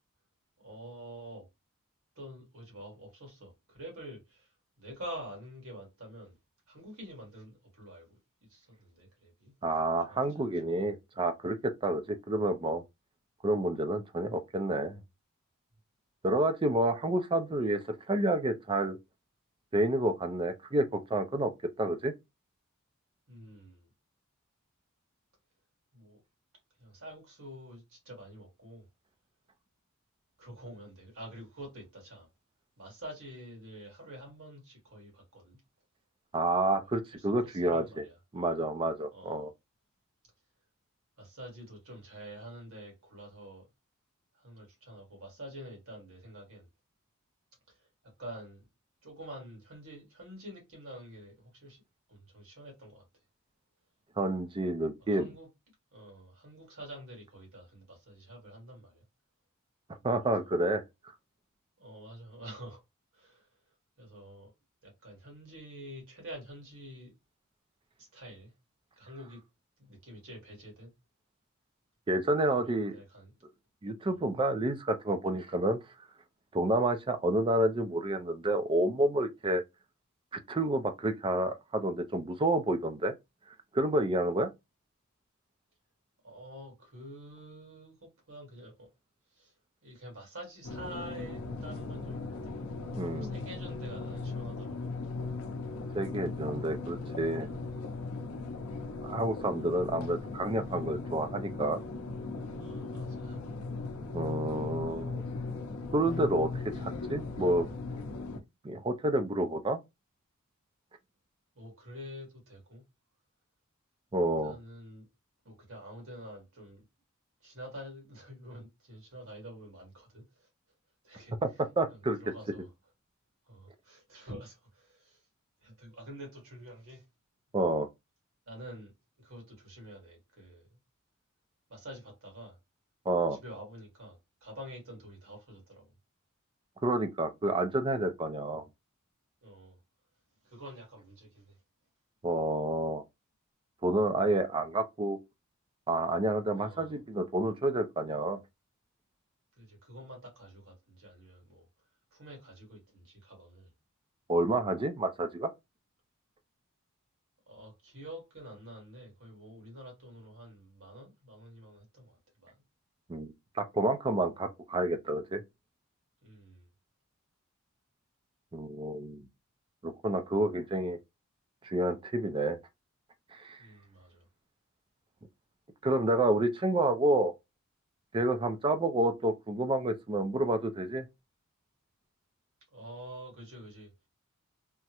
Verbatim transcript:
어, 어떤, 어, 이제 막 없었어. 그랩을 내가 아는 게 많다면 한국인이 만든 어플로 알고 있었는데, 그랩이. 아, 좀 많지 않아서. 한국인이, 자, 그렇겠다, 그지? 그러면 뭐, 그런 문제는 전혀 없겠네. 여러 가지 뭐, 한국 사람들을 위해서 편리하게 잘 돼 있는 것 같네. 크게 걱정할 건 없겠다, 그지? 음, 뭐, 그냥 쌀국수 진짜 많이 먹고, 그러고 오면 돼. 아, 그리고 그것도 있다, 참. 마사지를 하루에 한 번씩 거의 받거든. 아, 그 그렇지. 그거 서비스란 중요하지. 말이야. 맞아, 맞아. 어, 어, 마사지도 좀 잘 하는데 골라서 하는 걸 추천하고, 마사지는 일단 내 생각엔 약간 조그만 현지, 현지 느낌 나는 게 혹시 시- 엄청 시원했던 것 같아. 현지 막 느낌. 한국, 어, 한국 사장들이 거의 다 근데 마사지 샵을 한단 말이야. 그래서, 그래. 어, 맞아. 그래서 약간 현지, 최대한 현지 스타일, 그러니까 한국이 느낌이 제일 배제된 예전에 그런 어디 데를 간, 음, 유튜브인가 릴스 같은 거 보니까는 동남아시아 어느 나라인지 모르겠는데 온몸을 이렇게 비틀고 막 그렇게 하, 하던데 좀 무서워 보이던데? 그런 거 얘기하는 거야? 어, 그것보단 그냥, 어, 이 그냥 마사지사에 따른 건좀 좀 음, 세게 해주는 데가 나는 시원하더라고. 세게 해주는데, 그렇지. 한국 사람들은 아무래도 강력한 걸 좋아하니까. 어, 맞아. 어, 그런 데를 어떻게 찾지? 뭐, 이 호텔에 물어보나? 뭐, 그래도 되고. 어, 나는 뭐 그냥 아무 데나 좀 지나다니다 보면 지나다니다 보면 많거든. 되게 그냥 그렇겠지. 들어가서 어 들어가서 아 근데 또 중요한 게 어, 나는 그것도 조심해야 돼. 그 마사지 받다가 어, 집에 와 보니까 가방에 있던 돈이 다 없어졌더라고. 그러니까. 그 안전해야 될 거 아니야. 어 그건 약간 문제긴 해. 어, 돈을 아예 안 갖고, 아, 아니야. 근데 어 마사지비는 돈을 줘야 될 거 아니야. 이제 그것만 딱 가지고 가든지 아니면 뭐 품에 가지고 있든지 가방을. 얼마 하지? 마사지가? 어, 기억은 안 나는데 거의 뭐 우리나라 돈으로 한 만 원? 만 원, 이만 원 했던 것 같아. 만. 음, 딱 그만큼만 갖고 가야겠다, 그치? 음, 음, 그렇구나. 그거 굉장히 중요한 팁이네. 음, 맞아. 그럼 내가 우리 친구하고 계획을 한번 짜보고 또 궁금한 거 있으면 물어봐도 되지? 어, 그지, 그지.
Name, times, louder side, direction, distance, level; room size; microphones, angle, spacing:
voice 1, 0.6-1.5 2.1-4.5 4.8-6.4 6.7-8.2 8.5-9.5 10.1-10.5 10.7-10.8 12.0-12.1 23.3-23.9 25.9-26.2 26.8-28.9 30.4-32.3 32.8-35.6 36.8-38.6 39.1-39.5 41.2-43.6 44.3-46.7 47.7-47.9 48.2-48.7 49.0-51.8 52.1-53.0 55.1-55.5 55.9-59.0 60.0-60.1 60.4-60.5 61.8-62.8 63.1-63.5 64.0-64.5 64.8-67.1 68.0-68.5 69.0-69.4 69.8-70.9 72.6-73.4 86.2-88.9 89.3-89.5 89.8-92.6 93.0-94.9 97.5-98.0 102.5-103.4 111.5-112.8 114.4-115.1 115.4-116.8 117.4-120.5 121.0-121.4 121.9-122.7 123.5-125.2 125.6-127.0 128.5-128.9 129.2-130.7 131.7-132.6 133.4-135.9 139.4-139.8 140.4-141.6 146.6-147.0 149.5-151.7 152.1-153.7 157.5-162.5 166.2-166.7 173.6-174.2 182.7-183.9, equal, 80° right, 1.8 m, -47 dB
voice 2, 9.6-12.8 13.4-15.0 16.2-17.8 18.1-19.0 19.7-21.5 21.8-22.1 36.3-38.0 38.3-39.5 54.2-55.3 60.0-60.8 72.1-73.0 73.8-75.8 76.5-79.6 80.3-83.1 83.7-84.5 93.0-93.3 95.9-97.5 99.0-101.8 104.1-105.2 105.9-107.7 108.6-109.8 114.1-114.6 121.4-122.2 127.5-127.9 133.1-133.4 136.8-138.6 142.2-143.0 143.8-145.2 145.9-148.4 154.3-155.5 163.1-163.3 163.6-165.4 168.5-169.3 169.8-171.0 171.6-172.6 173.3-173.7 175.8-177.3 178.1-181.1, right 1 dB, 25° right, 0.4 m, -29 dB
sound 1, 90.6-108.4, left 3 dB, 90° left, 0.5 m, -38 dB
3.4 x 2.0 x 2.9 m
head